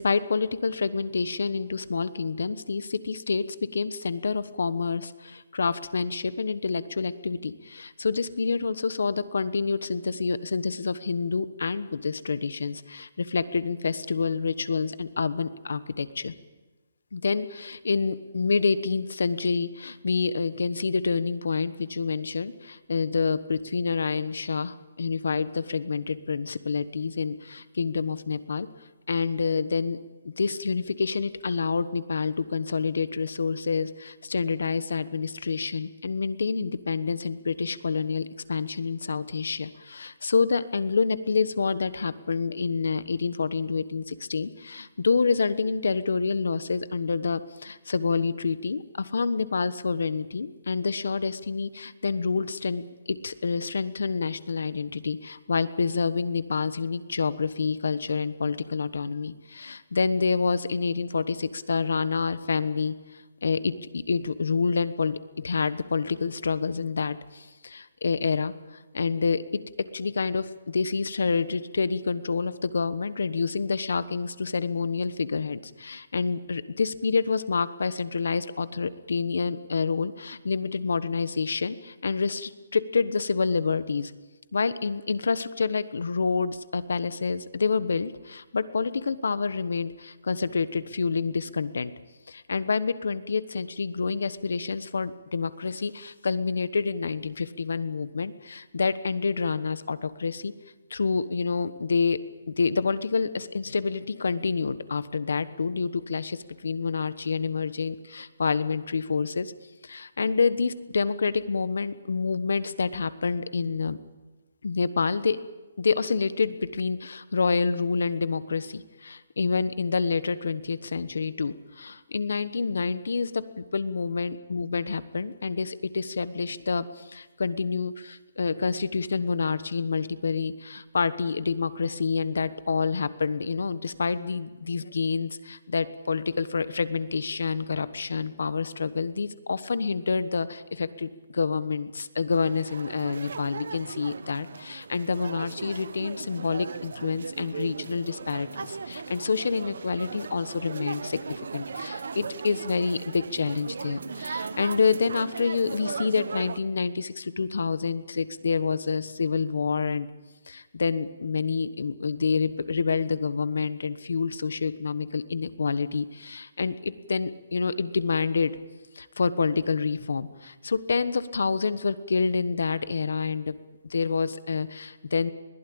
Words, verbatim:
Despite political fragmentation into small kingdoms, these city states became center of commerce, craftsmanship, and intellectual activity. So this period also saw the continued synthesis, synthesis of Hindu and Buddhist traditions, reflected in festival, rituals, and urban architecture. Then in mid eighteenth century, we uh, can see the turning point which you mentioned. Uh, the Prithvi Narayan Shah unified the fragmented principalities in Kingdom of Nepal, and uh, then this unification, it allowed Nepal to consolidate resources, standardize administration, and maintain independence and British colonial expansion in South Asia. So the Anglo-Nepalese War that happened in uh, eighteen fourteen to eighteen sixteen, though resulting in territorial losses under the Sagoli Treaty, affirmed Nepal's sovereignty, and the Shah dynasty then ruled strength, it uh, strengthened national identity while preserving Nepal's unique geography, culture, and political autonomy. Then there was in eighteen forty-six the Rana family. Uh, it it ruled and pol- it had the political struggles in that uh, era. And uh, it actually kind of they seized hereditary control of the government, reducing the Shah kings to ceremonial figureheads. And r- this period was marked by centralized authoritarian uh, rule, limited modernization, and restricted the civil liberties. While in infrastructure like roads, uh, palaces, they were built, but political power remained concentrated, fueling discontent. And by mid twentieth century, growing aspirations for democracy culminated in nineteen fifty-one movement that ended Rana's autocracy. Through you know they, they the political instability continued after that too, due to clashes between monarchy and emerging parliamentary forces. And uh, these democratic movement movements that happened in uh, Nepal, they they oscillated between royal rule and democracy, even in the later twentieth century too. In nineteen nineties, the people movement movement happened, and is, it established the continue uh, constitutional monarchy in multiple party democracy, and that all happened. You know, despite the, these gains, that political fra- fragmentation, corruption, power struggle, these often hindered the effective governments uh, governance in uh, Nepal. We can see that, and the monarchy retained symbolic influence and regional disparities, and social inequalities also remained significant. It is very big challenge there. And uh, then after you we see that nineteen ninety-six to two thousand six there was a civil war, and then many um, they re- rebelled the government and fueled socio-economical inequality, and it then you know it demanded for political reform. So tens of thousands were killed in that era, and there was uh, then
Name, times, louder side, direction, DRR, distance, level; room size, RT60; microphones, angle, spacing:
voice 1, 0.0-3.4 3.7-16.3 17.1-28.7 29.1-30.0 30.2-62.9 63.4-68.5 68.9-69.4 69.9-84.1 84.5-91.9 92.3-100.5 100.9-102.2 102.5-109.5 109.8-114.0 114.6-115.4 115.8-151.2 151.5-160.1 160.5-168.5 168.9-173.5 173.9-175.3, left 5 dB, 70° left, 15 dB, 1.2 m, -28 dB
sound 1, 142.3-156.6, right 5 dB, 70° right, 1.2 m, -38 dB
21.0 x 15.5 x 8.8 m, 1.2 s
hypercardioid pair, 180°, 0 cm